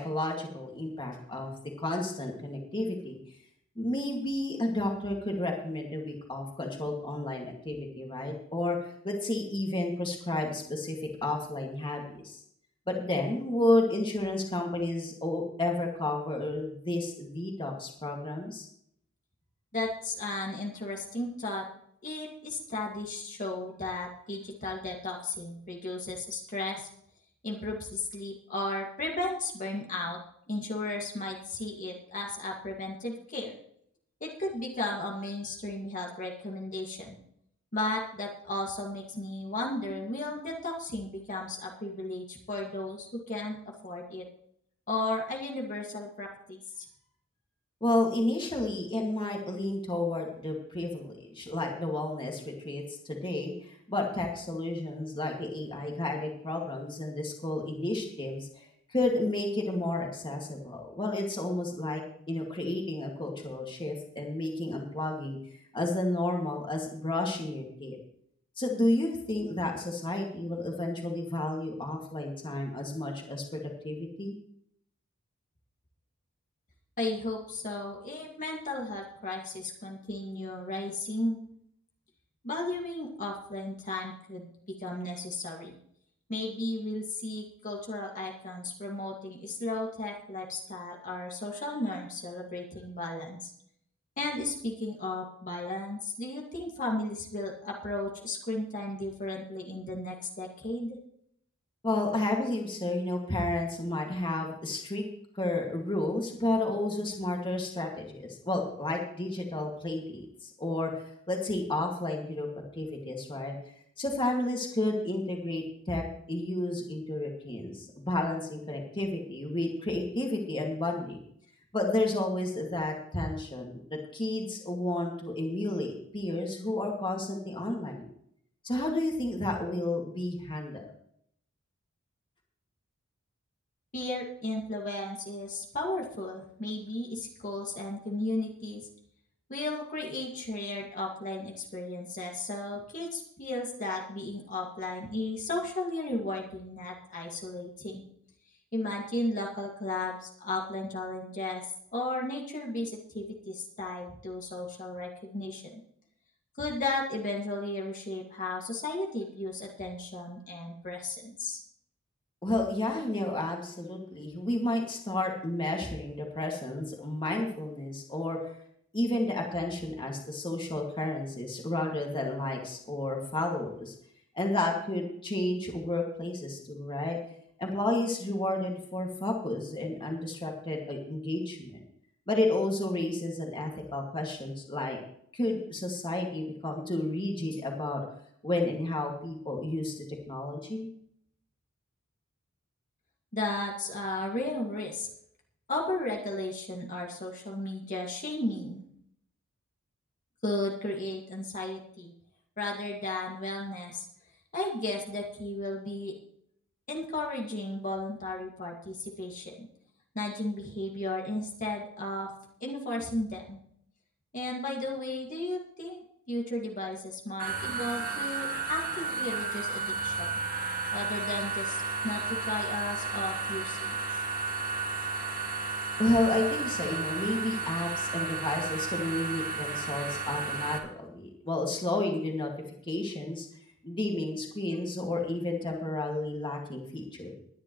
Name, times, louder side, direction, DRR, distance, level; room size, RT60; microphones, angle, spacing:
voice 1, 0.0-1.5 1.8-3.2 3.8-8.8 9.0-12.4 12.9-18.7 47.8-62.0 62.3-65.4 65.7-68.0 68.6-74.3 101.8-105.0 105.3-112.5 112.8-113.5 114.0-121.2 121.7-128.1 128.6-130.9 162.4-168.6 168.9-173.9 174.3-177.2 177.6-181.8 182.3-185.0 185.3-188.0 188.4-190.9 226.0-232.5 232.9-233.5 233.8-237.3, left 2 dB, 25° left, 1 dB, 2.1 m, -31 dB
voice 2, 19.7-21.7 22.0-26.9 27.4-30.2 30.5-33.6 34.2-37.2 37.7-43.6 43.8-44.3 44.9-46.9 77.0-81.4 82.4-84.5 84.8-85.7 86.3-93.5 94.2-101.0 133.9-138.9 139.5-148.0 148.7-151.6 151.9-155.8 156.6-161.6 193.3-195.1 195.7-198.8 200.4-202.1 202.6-204.1 204.5-206.1 206.9-209.7 210.2-212.3 212.6-213.6 214.3-220.3 220.9-221.8 222.0-224.3, left 2 dB, 40° left, 0 dB, 2.1 m, -35 dB
sound 1, 217.4-230.8, right 4 dB, 45° right, 1.9 m, -33 dB
21.0 x 10.5 x 3.1 m, 0.67 s
head